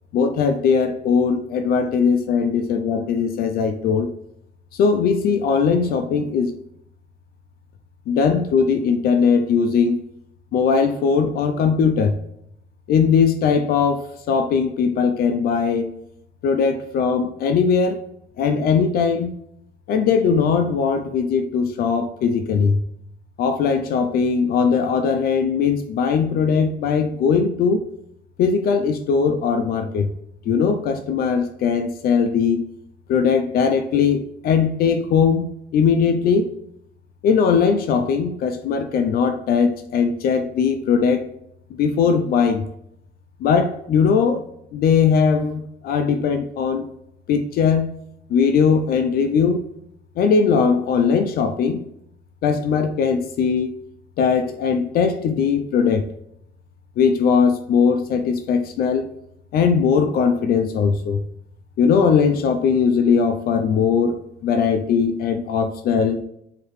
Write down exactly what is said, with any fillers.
Both have their own advantages and disadvantages, as I told. So we see online shopping is done through the internet using mobile phone or computer. In this type of shopping, people can buy product from anywhere and anytime, and they do not want visit to shop physically. Offline shopping, on the other hand, means buying product by going to physical store or market. You know, customers can sell the product directly and take home immediately. In online shopping, customer cannot touch and check the product before buying, but you know they have are depend on picture, video and review. And in long online shopping, customer can see, touch and test the product, which was more satisfactional and more confidence also. You know, online shopping usually offer more variety and optional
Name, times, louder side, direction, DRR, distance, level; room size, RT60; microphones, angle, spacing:
voice 1, 0.1-4.1 4.7-6.5 8.1-10.0 10.5-12.2 12.9-15.9 16.4-18.0 18.4-19.3 19.9-22.8 23.4-27.9 28.4-30.1 30.5-32.6 33.1-36.5 37.2-41.2 41.7-42.7 43.4-44.4 44.7-46.9 47.3-47.9 48.3-49.6 50.2-51.8 52.4-53.7 54.2-56.1 57.0-59.1 59.5-61.2 61.8-64.2 64.4-66.2, left 6 dB, 65° left, 7 dB, 0.5 m, -19 dB
4.8 x 2.8 x 3.1 m, 0.77 s
cardioid pair, 110°, 17 cm